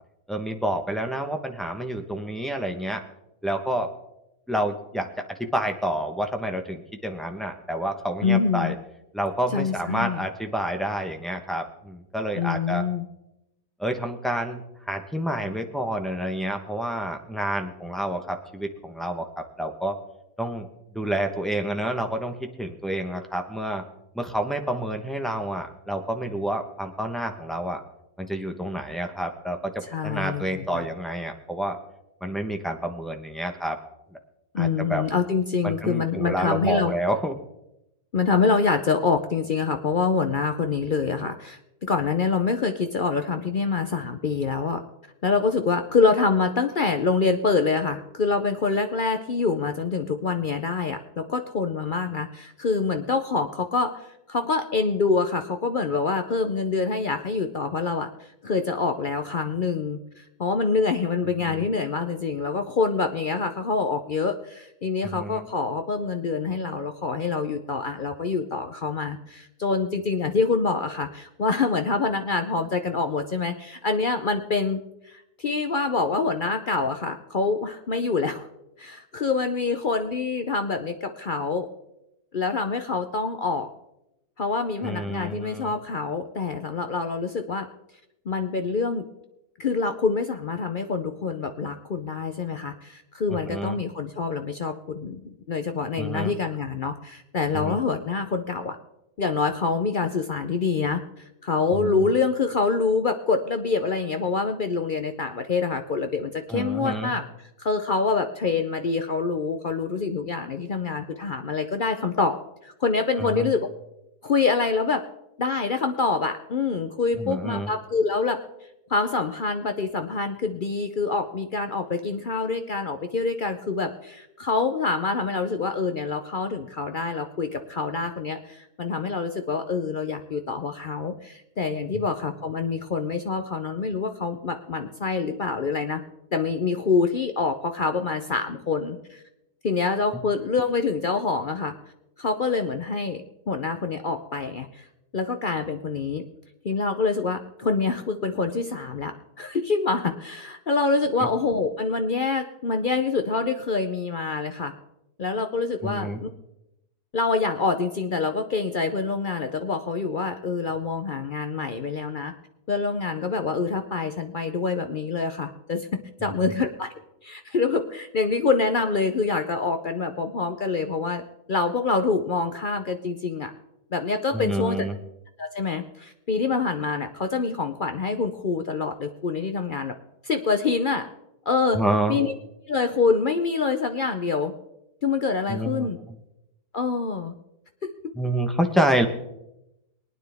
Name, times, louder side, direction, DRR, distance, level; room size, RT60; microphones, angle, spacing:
voice 1, 0.3-3.0 3.4-3.9 4.5-8.7 9.1-12.8 13.8-20.0 20.4-20.7 20.9-23.8 24.1-27.8 28.2-31.8 32.2-33.8 34.6-35.0 35.6-37.3 61.4-61.7 65.0-65.4 84.8-85.7 93.3-93.8 96.0-96.3 97.5-97.8 101.7-102.1 106.5-107.2 113.2-113.5 117.2-117.7 131.9-132.0 140.1-140.2 151.2-151.3 155.8-156.2 174.3-175.0 181.7-182.2 185.5-185.9 188.2-189.1, right 1 dB, ahead, 5 dB, 0.7 m, -28 dB
voice 2, 8.2-8.7 9.5-10.2 12.4-13.0 29.9-30.9 34.5-36.9 38.1-44.8 45.2-58.1 58.4-78.5 78.8-81.7 82.3-83.7 84.4-87.7 88.3-89.1 89.6-98.8 99.2-107.2 107.6-113.7 114.2-115.0 115.4-118.4 118.9-136.0 136.3-139.2 139.6-141.7 142.2-144.9 145.1-146.2 146.6-149.1 149.4-154.7 155.2-156.3 157.1-162.3 162.7-166.9 167.2-171.2 171.5-173.5 173.9-174.9 175.4-179.9 180.2-181.1 181.5-181.8 182.1-182.3 182.7-184.5 185.0-186.0 186.7-187.3, left 4 dB, 65° left, 7 dB, 0.5 m, -26 dB
23.0 x 9.5 x 3.5 m, 0.88 s
omnidirectional pair, 1.7 m